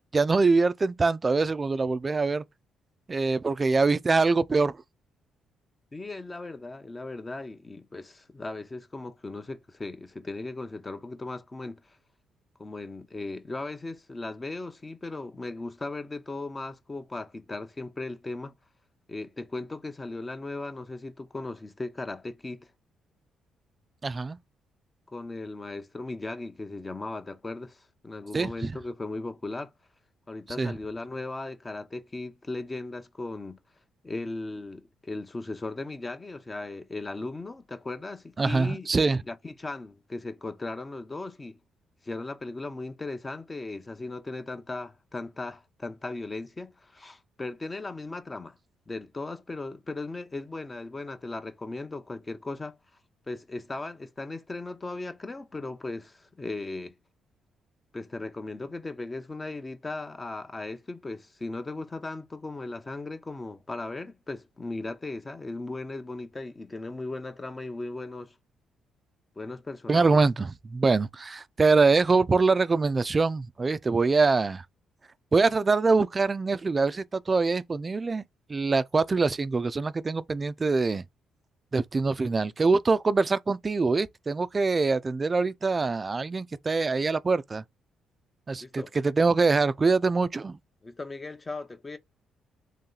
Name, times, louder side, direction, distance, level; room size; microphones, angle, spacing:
voice 1, 0.1-2.4 3.1-4.7 24.0-24.4 28.3-28.7 30.6-30.7 38.4-39.2 69.9-74.6 75.3-78.2 78.5-81.0 81.7-87.6 88.5-90.6, right 4 dB, 30° right, 0.4 m, -24 dB
voice 2, 5.9-12.0 12.6-18.5 19.1-22.7 25.1-29.7 30.3-33.6 34.0-41.6 42.0-48.6 48.9-52.8 53.3-56.9 57.9-68.3 69.4-70.2 88.6-88.9 90.8-92.0, left 2 dB, 25° left, 0.7 m, -37 dB
3.1 x 2.8 x 3.8 m
cardioid pair, 90°, 0 cm